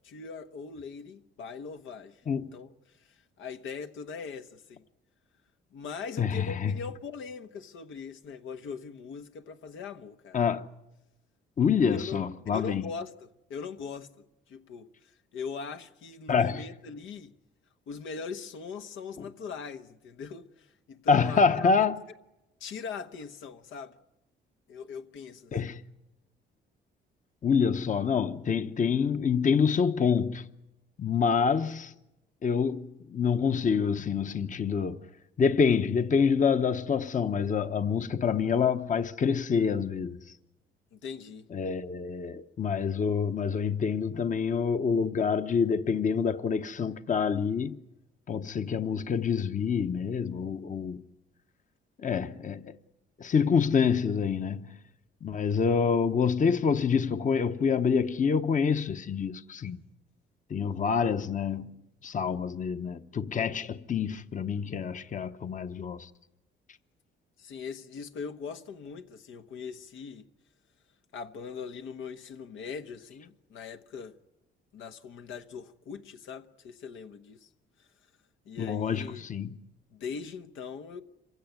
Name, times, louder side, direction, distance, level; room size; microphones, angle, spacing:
voice 1, 0.0-2.2 2.5-2.7 3.0-4.8 5.7-10.4 11.9-17.3 17.9-21.9 22.6-24.0 24.7-25.6 40.9-41.5 67.4-70.3 71.1-74.2 74.7-77.5 78.4-79.2 79.9-81.0, left 5 dB, 85° left, 1.2 m, -41 dB
voice 2, 6.2-6.7 10.3-10.7 11.6-12.8 16.3-16.6 19.2-19.3 21.1-22.0 25.5-25.8 27.4-30.5 31.0-31.9 32.4-35.1 35.4-40.2 41.5-47.7 48.3-51.0 52.0-52.8 53.2-54.8 55.2-59.8 60.5-66.1 78.6-79.6, left 6 dB, 40° left, 1.0 m, -27 dB
26.5 x 16.0 x 9.5 m
cardioid pair, 90°, 20 cm